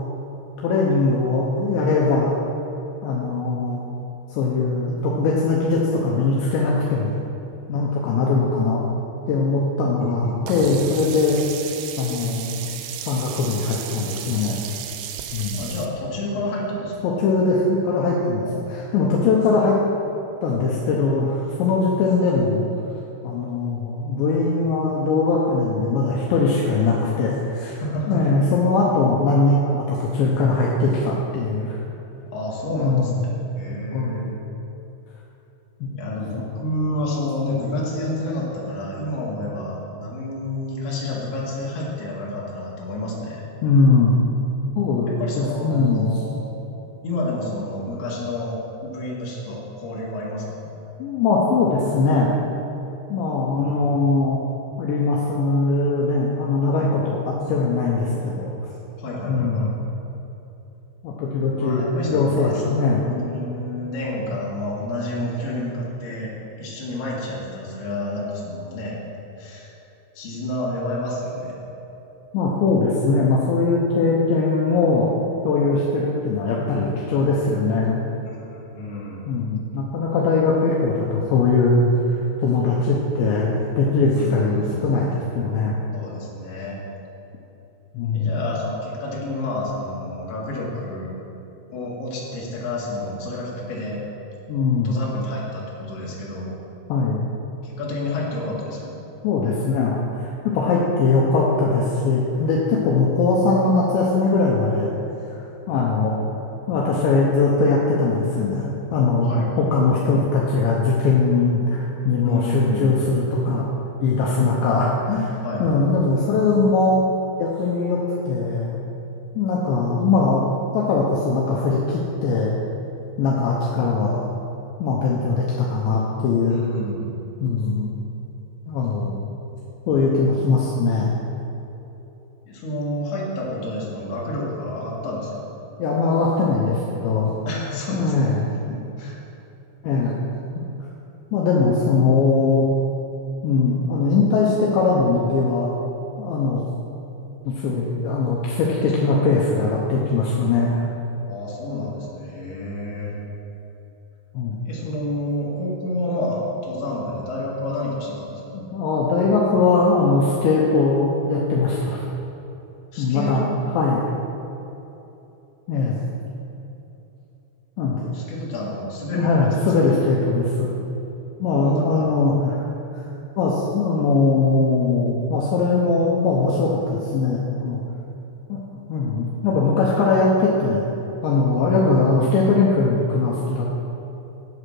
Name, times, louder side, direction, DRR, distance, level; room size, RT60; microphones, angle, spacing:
voice 1, 0.6-2.3 3.0-3.8 4.3-7.2 7.7-8.8 9.3-11.4 12.0-12.6 13.0-14.6 15.3-15.6 17.0-19.8 20.4-22.7 23.2-27.8 28.1-31.8 32.7-33.2 33.9-34.3 35.8-35.9 43.6-44.1 44.8-46.1 51.0-52.3 53.1-54.4 54.8-58.6 59.3-59.7 61.0-63.1 72.3-75.1 75.4-78.0 79.3-85.8 87.9-88.3 94.5-95.0 96.9-97.2 99.2-100.3 100.5-104.9 105.7-106.2 106.7-109.3 109.6-113.7 114.0-117.0 117.4-118.0 118.3-118.8 119.4-120.5 120.7-122.5 123.2-124.3 124.8-126.6 127.4-127.9 128.7-129.2 129.9-131.1 135.8-137.3 137.9-138.3 139.8-140.7 141.3-142.7 143.4-145.7 146.2-146.7 147.4-150.8 154.3-154.6 158.7-162.1 163.0-164.1 165.7-166.0 167.8-168.0 169.2-170.7 171.4-172.6 172.9-173.0 173.4-177.8 178.5-178.6 178.9-180.9 181.2-183.7, left 3 dB, 80° left, -3 dB, 3.1 m, -20 dB
voice 2, 10.0-11.0 15.5-17.1 18.4-18.5 27.8-28.2 32.3-34.4 35.9-43.5 45.1-46.5 47.0-50.7 53.5-54.2 59.0-59.7 61.5-62.8 63.0-69.0 69.4-69.7 70.2-71.6 78.2-79.2 84.1-84.9 85.9-86.8 88.1-91.2 91.7-94.0 94.8-96.6 97.6-99.0 109.3-109.5 112.2-113.1 115.4-115.7 126.4-127.1 132.5-135.5 137.5-138.3 138.7-139.2 151.2-153.2 154.7-158.6 162.9-163.5 167.9-169.9 171.6-172.1 181.5-181.8, left 1 dB, 65° left, -5 dB, 3.7 m, -29 dB
Sink (filling or washing), 10.5-15.9, right 10 dB, 85° right, 2.4 m, -34 dB
8.6 x 8.0 x 6.2 m, 3.0 s
omnidirectional pair, 5.2 m